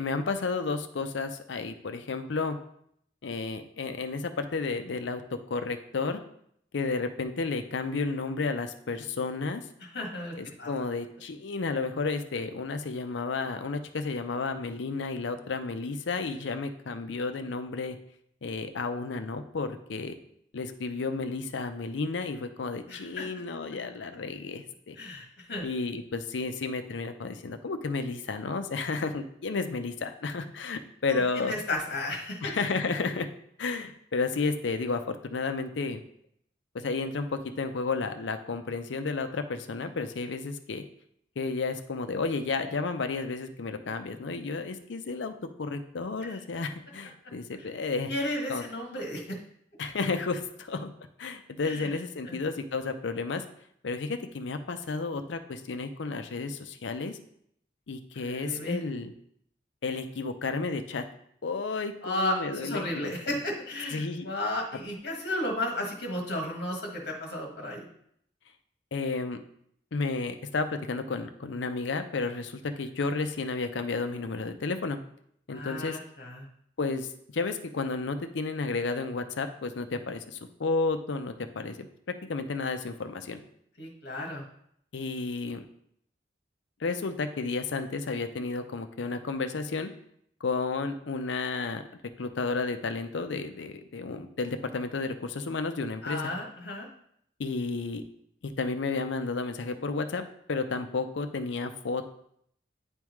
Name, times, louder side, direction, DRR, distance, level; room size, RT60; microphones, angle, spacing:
voice 1, 0.0-2.6 3.2-6.2 6.7-9.6 10.4-18.0 18.4-20.2 20.5-25.0 25.6-31.6 32.4-33.3 33.6-36.0 36.7-40.8 41.4-48.1 48.5-48.6 49.8-50.9 51.2-53.4 53.8-57.2 57.9-59.1 59.8-61.0 61.4-63.1 63.9-64.3 68.9-69.4 69.9-75.0 75.5-76.0 76.8-81.9 82.3-83.4 84.9-85.6 86.8-89.9 90.4-91.8 92.2-96.2 97.4-98.0 98.4-100.2 100.5-102.1, left 4 dB, 80° left, 8 dB, 0.6 m, -32 dB
voice 2, 9.8-10.7 22.9-23.2 25.0-25.7 31.1-32.5 46.2-46.4 47.6-47.7 48.1-49.4 51.6-51.9 52.3-52.4 58.1-58.8 62.0-67.9 75.5-76.5 83.8-84.4 96.0-96.9, left 1 dB, 60° left, -1 dB, 1.4 m, -34 dB
9.7 x 3.6 x 3.1 m, 0.69 s
head